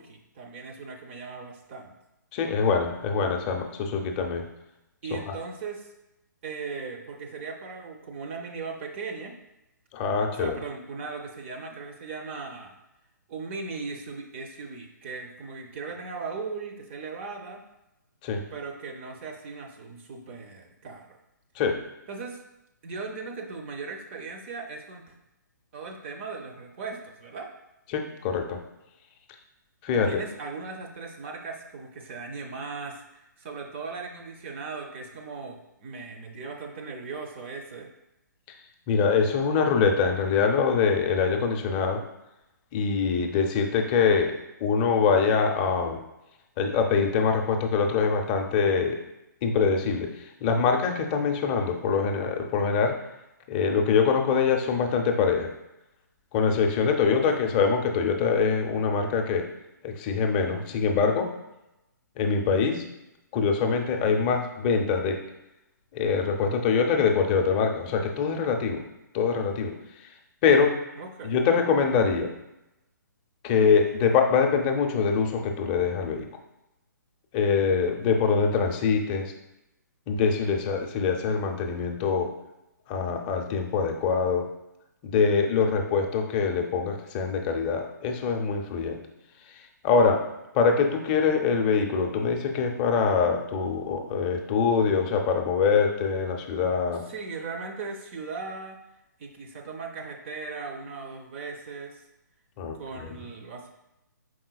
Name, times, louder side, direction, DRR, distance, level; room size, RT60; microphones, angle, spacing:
voice 1, 0.0-2.0 5.0-5.9 6.4-9.4 10.3-12.8 13.3-17.6 18.5-21.2 22.1-22.5 22.8-25.1 25.7-27.5 30.0-37.9 57.1-57.4 71.0-71.4 97.1-98.8 99.2-102.0 102.7-103.7, right 4 dB, 35° right, 3 dB, 0.5 m, -38 dB
voice 2, 2.3-4.4 5.1-5.3 9.9-10.6 18.2-18.4 21.6-21.8 27.9-28.6 29.8-30.2 38.9-42.0 42.7-46.0 46.6-49.0 49.4-53.0 53.5-55.5 56.3-59.5 59.8-61.3 62.2-62.8 63.3-65.2 65.9-68.8 69.1-70.1 70.4-70.8 71.2-72.3 73.4-76.3 77.3-79.3 80.1-82.3 82.9-84.5 85.0-89.0 89.8-90.3 90.5-97.0 102.6-103.1, left 5 dB, 25° left, 3 dB, 0.5 m, -24 dB
4.8 x 3.6 x 2.3 m, 0.91 s
figure-of-eight pair, 135°, 10 cm